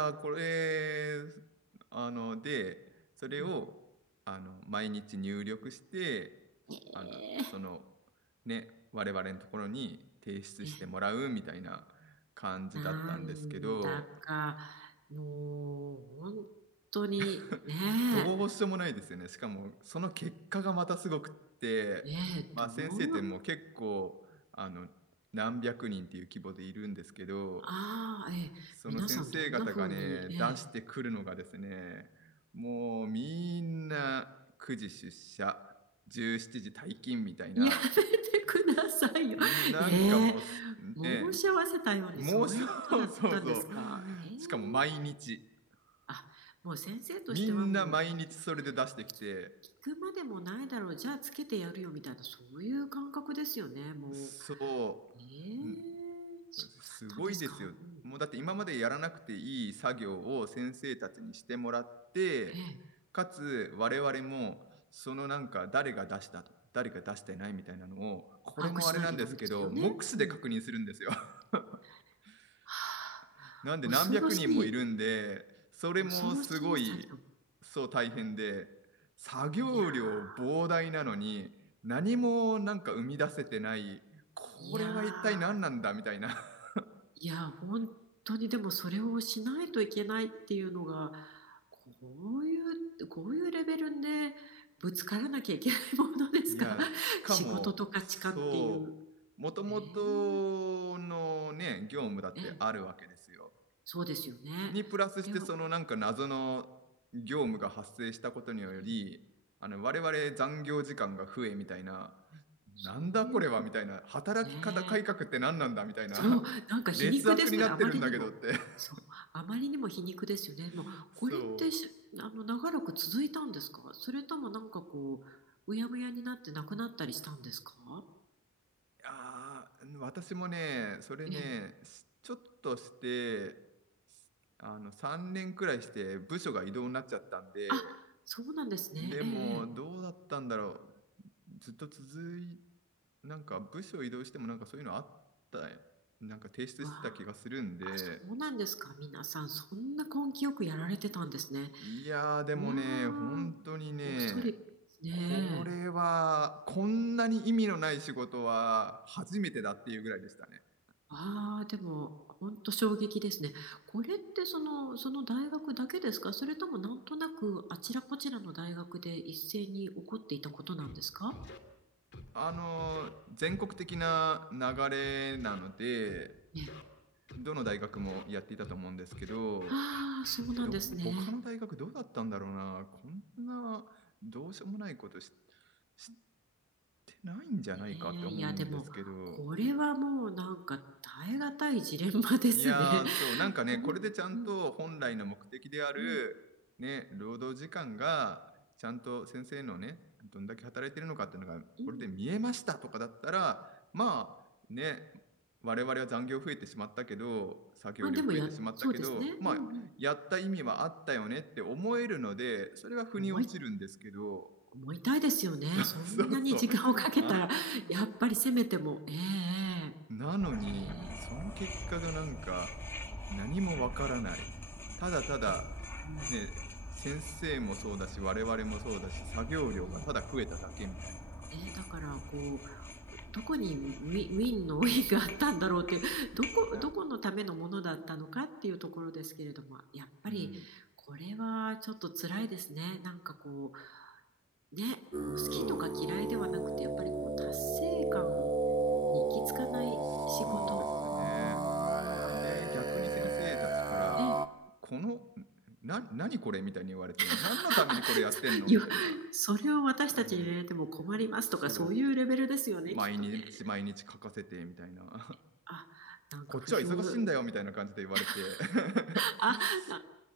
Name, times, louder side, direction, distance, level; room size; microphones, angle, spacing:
voice 1, 0.0-1.4 1.9-2.8 3.2-3.7 4.3-6.3 6.9-7.2 7.5-7.8 8.5-10.0 10.3-14.0 17.2-17.7 18.1-21.3 21.6-22.1 22.5-24.9 25.3-27.7 28.8-34.3 34.6-35.6 36.1-37.8 39.4-40.4 40.8-41.4 42.2-45.4 47.3-49.5 54.1-55.0 55.6-55.8 56.6-56.7 57.0-57.8 58.0-61.9 62.1-62.6 63.1-64.6 64.9-66.4 66.7-71.7 72.2-72.5 73.6-75.4 75.8-77.1 77.6-78.7 79.2-81.5 81.8-86.9 96.5-96.8 97.2-97.7 98.3-98.9 99.4-103.5 104.7-106.7 107.1-109.2 109.6-112.4 112.7-116.4 116.9-118.9 120.7-121.0 121.3-121.6 129.0-133.5 134.6-137.9 139.0-140.8 141.5-142.6 143.2-145.1 145.5-145.8 146.2-148.2 151.8-154.5 155.1-160.6 172.3-176.3 177.4-179.8 180.6-183.8 184.2-185.3 186.0-186.2 187.2-189.4 192.5-195.4 195.6-196.3 196.8-198.4 198.8-203.7 203.9-204.3 204.7-205.0 205.6-209.6 210.0-214.5 215.8-217.4 217.7-217.8 220.1-222.8 223.3-224.5 225.0-225.7 226.3-226.5 227.0-231.1 240.3-240.7 245.5-245.8 250.0-250.2 250.5-250.9 251.1-251.6 252.3-254.2 254.8-258.8 260.2-260.5 261.7-261.9 262.9-265.4 266.5-269.6, right 4 dB, 55° right, 1.1 m, -36 dB
voice 2, 6.7-7.5 10.6-10.8 12.7-16.5 16.9-17.4 17.6-18.3 22.0-23.2 27.6-30.6 37.6-42.7 43.0-43.1 43.3-44.9 46.1-47.9 49.8-54.7 55.3-58.0 62.5-62.7 68.6-70.3 72.7-74.7 76.0-77.0 79.7-80.4 84.6-85.5 87.2-87.9 88.3-91.6 92.0-98.9 99.7-100.4 102.4-102.6 103.9-104.7 105.3-105.5 108.8-108.9 112.8-113.4 114.4-115.0 116.1-118.3 118.8-125.4 125.7-128.0 131.3-131.5 137.7-137.8 138.3-139.6 146.8-147.2 147.9-152.1 152.5-153.5 154.0-154.5 155.0-155.6 161.1-162.1 162.4-171.3 176.5-176.7 179.7-181.3 187.9-193.9 194.3-194.5 196.0-196.2 201.8-202.0 208.0-208.5 208.8-209.8 213.2-213.5 214.7-219.9 220.6-221.1 226.0-226.3 229.8-230.1 231.5-232.9 233.3-244.2 244.7-248.5 249.1-250.9 251.1-252.4 253.0-253.3 254.2-254.4 257.2-263.0 263.3-263.5 265.7-267.1 268.1-268.7 269.1-270.0, right 3 dB, 75° right, 1.1 m, -35 dB
Scratching (performance technique), 170.8-170.9 171.3-171.6 172.1-173.1 173.4-173.6 173.9-174.2 174.7-175.6 176.0-176.2 176.6-176.8 177.3-178.2 178.6-178.8 179.1-180.9, left 1 dB, 55° left, 2.6 m, -48 dB
sound 1, 220.4-236.9, left 1 dB, 10° left, 1.9 m, -43 dB
sound 2, 245.1-254.5, right 3 dB, 20° right, 1.1 m, -33 dB
28.5 x 24.5 x 7.5 m
head